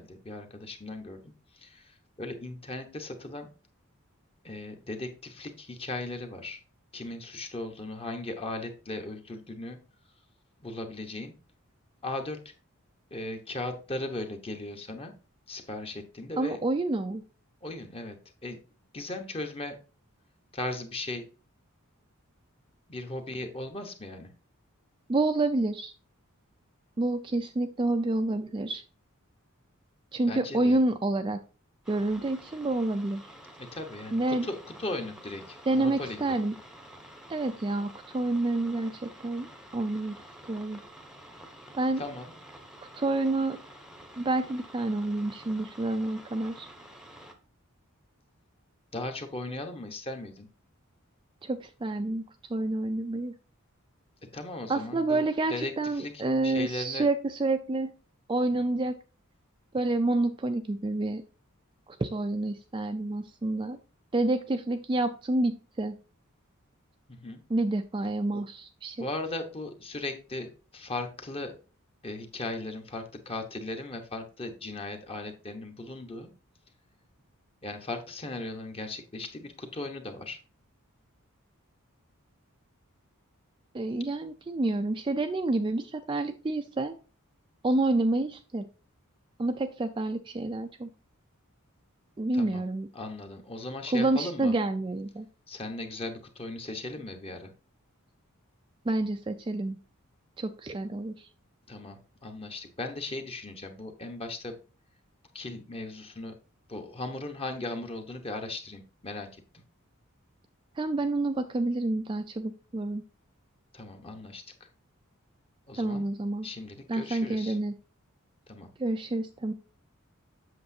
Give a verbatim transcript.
Bir arkadaşımdan gördüm. Böyle internette satılan e, dedektiflik hikayeleri var. Kimin suçlu olduğunu, hangi aletle öldürdüğünü bulabileceğin A dört e, kağıtları böyle geliyor sana sipariş ettiğinde Ama ve oyun o. oyun evet. E, gizem çözme tarzı bir şey bir hobi olmaz mı yani? Bu olabilir. Bu kesinlikle hobi olabilir. Çünkü Bence de. oyun olarak görüldüğü için bu olabilir. E tabii yani. Ve Kutu, kutu oyunu direkt. denemek Monopoly gibi. isterdim. Evet ya, kutu oyunlarını gerçekten oynamak istiyorum. Ben Tamam. kutu oyunu belki bir tane oynamışımdır şu zamana kadar. Daha çok oynayalım mı? İster miydin? Çok isterdim kutu oyunu oynamayı. E tamam o Aslında zaman böyle bu gerçekten dedektiflik e, şeylerini sürekli sürekli oynanacak böyle Monopoly gibi bir kutu oyunu isterdim aslında. Dedektiflik yaptım bitti. Hı hı. Bir defaya mahsus bir Bu şey. arada bu sürekli farklı e, hikayelerin, farklı katillerin ve farklı cinayet aletlerinin bulunduğu, yani farklı senaryoların gerçekleştiği bir kutu oyunu da var. E, Yani bilmiyorum. İşte dediğim gibi bir seferlik değilse onu oynamayı isterim. Ama tek seferlik şeyler çok Tamam, bilmiyorum. anladım. O zaman şey yapalım Kullanışlı mı? gelmiyor bize. Seninle güzel bir kutu oyunu seçelim mi bir ara? Bence seçelim. Çok güzel olur. Tamam, anlaştık. Ben de şeyi düşüneceğim. Bu en başta bu kil mevzusunu, bu hamurun hangi hamur olduğunu bir araştırayım. Merak ettim. Tamam, ben ona bakabilirim, daha çabuk bulurum. Tamam, anlaştık. O Tamam zaman o zaman. şimdilik Ben sana geri görüşürüz. dönerim. Tamam. Görüşürüz, tamam.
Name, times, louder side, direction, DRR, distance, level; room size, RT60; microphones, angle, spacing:
voice 1, 0.0-3.5 4.4-6.6 6.9-9.8 10.6-11.3 12.0-12.5 13.1-15.1 15.5-16.6 17.6-18.2 18.4-18.6 18.9-19.8 20.5-21.3 22.9-24.3 30.3-30.8 33.6-36.4 42.0-42.3 48.9-50.5 54.3-56.1 56.4-57.1 58.5-58.6 67.1-67.4 69.0-71.5 72.0-76.3 77.6-80.4 92.3-92.6 92.9-94.5 95.5-97.5 101.7-104.6 105.3-106.3 106.7-109.4 113.7-114.7 115.7-116.0 116.4-117.6 118.5-118.7, left 2 dB, 25° left, 5 dB, 1.0 m, -37 dB
voice 2, 16.4-17.2 25.1-25.9 27.0-28.8 30.1-31.4 31.9-33.2 34.1-34.5 35.7-36.5 37.3-40.2 40.5-40.8 41.7-42.0 42.9-43.6 44.2-46.7 51.4-53.3 54.7-57.9 58.3-59.0 59.7-61.2 62.0-63.8 64.1-65.9 67.5-69.1 83.7-86.9 87.6-88.7 89.4-90.9 92.2-92.9 93.9-95.3 98.9-99.8 100.4-101.3 110.8-113.0 115.8-116.5 116.9-117.7 118.8-119.5, right 2 dB, 20° right, 7 dB, 0.4 m, -28 dB
sound 1, 31.8-47.3, right 1 dB, 5° right, 0.8 m, -49 dB
7.8 x 6.6 x 2.7 m, 0.35 s
head